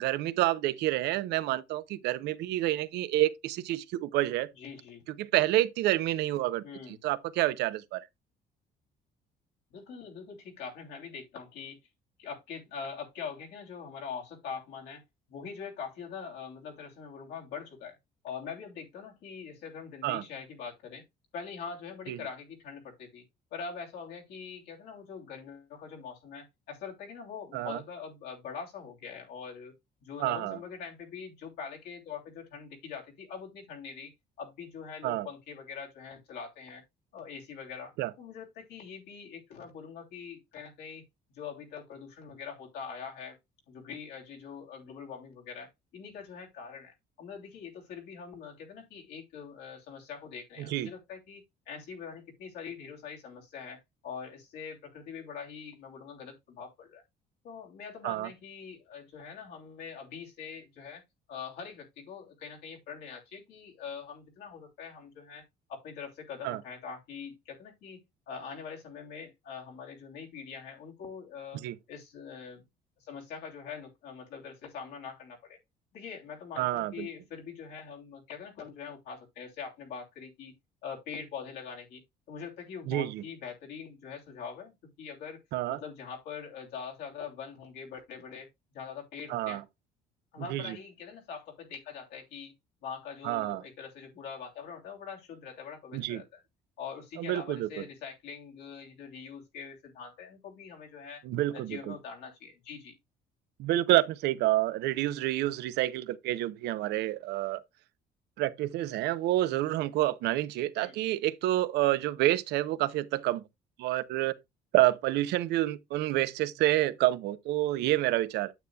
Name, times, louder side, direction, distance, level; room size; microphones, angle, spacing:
voice 1, 0.0-4.5 5.2-8.0 20.0-20.2 22.1-22.2 27.5-27.8 30.2-30.6 35.0-35.3 38.0-38.1 50.7-50.9 58.0-58.3 66.4-66.6 71.6-71.7 76.6-77.1 82.9-83.2 85.5-85.8 89.3-89.6 90.4-90.8 93.2-93.6 95.9-96.2 97.2-97.8 101.2-101.9 103.6-107.6 108.4-113.4 113.8-114.3 114.7-118.5, right 15 dB, 85° right, 0.7 m, -28 dB
voice 2, 4.6-5.0 6.6-7.0 9.7-11.8 12.2-15.0 15.3-18.0 18.2-21.0 21.3-23.2 23.5-29.7 30.0-34.1 34.4-36.8 37.1-41.0 41.3-43.4 43.7-57.0 57.4-61.0 61.3-65.4 65.7-68.0 68.3-71.6 71.9-72.6 73.0-75.6 75.9-80.6 80.8-82.0 82.3-85.4 85.7-88.5 88.7-89.6 90.3-92.5 92.8-96.4 96.8-101.2 101.5-103.0 110.8-111.0, left 6 dB, 80° left, 3.0 m, -43 dB
9.1 x 7.9 x 2.3 m
cardioid pair, 110°, 17 cm